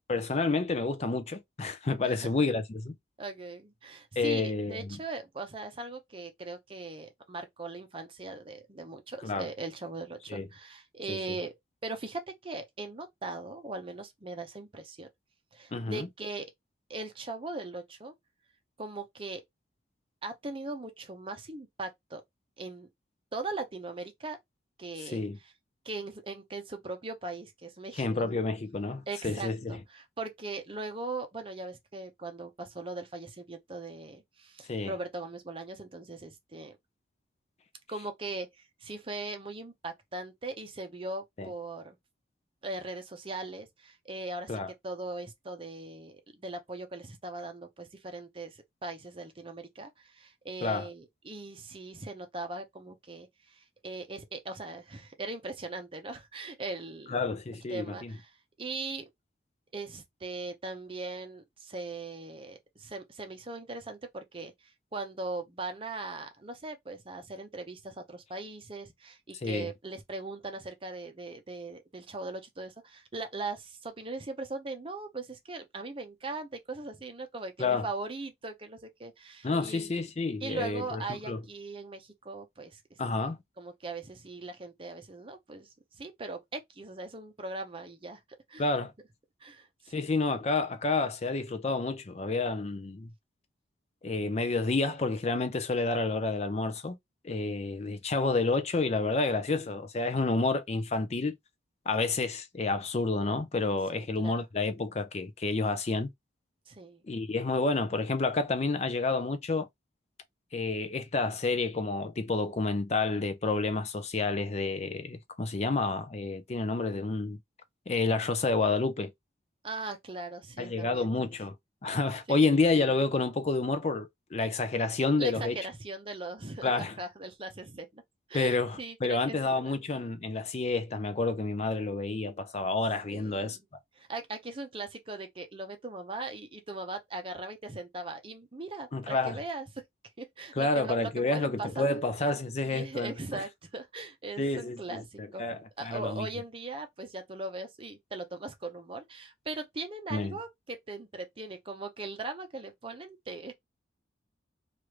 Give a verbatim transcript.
Personalmente me gusta mucho, me parece muy gracioso. Okey. Sí, de Eh, hecho, eh, o sea, es algo que creo que marcó la infancia de de muchos, eh, claro, El Chavo del Ocho. sí, sí, sí. Eh, pero fíjate que he notado, o al menos me da esa impresión, de Ujú, que El Chavo del Ocho como que ha tenido mucho más impacto en toda Latinoamérica que sí, que en en que en su propio país, que es que en México. propio México, ¿no? Sí, sí, Exacto, sí. porque luego, bueno, ya ves que cuando pasó lo del fallecimiento de Sí, Roberto Gómez Bolaños, entonces, este, como que sí fue muy impactante y se vio sí, por eh, redes sociales. Eh, ahora sí que claro, todo esto de, del apoyo que les estaba dando pues diferentes países de Latinoamérica. claro. Eh, y sí se notaba como que, eh, es, eh, o sea, era impresionante, ¿no? El, Claro, sí, el sí, tema. imagino. Y este también se, se, se me hizo interesante porque cuando van a, no sé, pues a hacer entrevistas a otros países y que Sí, les preguntan acerca de, de- de- del Chavo del Ocho y todo eso, la- las opiniones siempre son de, no, pues es que a mí me encanta y cosas así, ¿no? Como de que mi claro. favorito, que no sé qué. No, sí, Y, sí, sí. y Eh, luego por hay ejemplo, aquí en México, pues, este, ajá, como que a veces sí, la gente a veces no, pues sí, pero X, o sea, es un programa y ya. claro. Sí, sí, no, acá, acá se ha disfrutado mucho. Habían eh, medios días, porque generalmente suele dar a la hora del almuerzo, eh, de Chavo del Ocho y la verdad es gracioso. O sea, es un humor infantil, a veces eh, absurdo, ¿no? Pero es Sí, el humor claro, de la época que, que ellos hacían sí. y es muy bueno. Por ejemplo, acá también ha llegado mucho eh, esta serie como tipo documental de problemas sociales de, ¿cómo se llama? Eh, tiene nombre de un... eh, La Rosa de Guadalupe. Ah, claro, Ha sí, llegado también. mucho. Hoy en Sí. día ya lo veo con un poco de humor por la exageración La de los hechos. exageración de los, Claro, ajá, de las escenas. pero, Sí, pero pero sí antes es daba una. mucho en, en las siestas. Me acuerdo que mi madre lo veía, pasaba horas viendo eso. Sí. A- Aquí es un clásico de que lo ve tu mamá y, y tu mamá agarraba y te sentaba. Y mira, para que Claro, veas que- lo que claro, va, para lo que que veas puede lo que te pasar. puede pasar si haces Sí, esto. exacto. Es Sí, un sí, sí, sí, clásico. acá, A- acá es lo o- Hoy mismo. en día, pues ya tú lo ves y te lo tomas con humor, pero tienen algo Me- que te entretiene, como que el drama que le ponen te,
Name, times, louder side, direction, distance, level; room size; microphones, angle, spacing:
voice 1, 0.1-2.9 4.2-5.0 9.2-9.5 10.3-10.5 11.1-11.4 15.7-16.1 25.0-25.4 27.9-29.8 34.7-34.9 41.4-41.5 44.5-44.7 50.6-50.9 57.1-58.1 69.4-69.7 77.6-77.9 79.4-81.4 83.0-83.4 88.6-88.9 89.9-93.1 94.0-97.0 97.2-101.4 101.9-106.1 107.1-109.7 110.5-117.4 117.9-119.1 120.6-121.6 121.8-125.6 126.6-127.0 128.3-133.6 138.9-139.4 140.5-143.4 144.4-146.3 150.1-150.4, left 3 dB, 35° left, 0.4 m, -29 dB
voice 2, 3.2-11.5 11.8-15.1 15.5-16.5 16.9-18.1 18.8-19.4 20.2-22.2 22.6-22.9 23.3-24.4 24.8-25.5 25.8-28.3 29.1-36.8 37.9-42.0 42.6-57.1 57.7-58.3 58.6-59.1 59.7-79.9 80.4-82.8 83.6-85.7 86.0-88.2 88.5-88.6 89.4-90.1 103.9-104.3 106.7-107.0 119.6-121.2 122.3-122.4 125.2-128.0 128.3-129.8 133.1-133.6 134.0-139.7 140.2-141.9 142.6-145.4 145.8-153.5, right 2 dB, 30° right, 0.6 m, -40 dB
3.1 x 2.5 x 3.1 m
head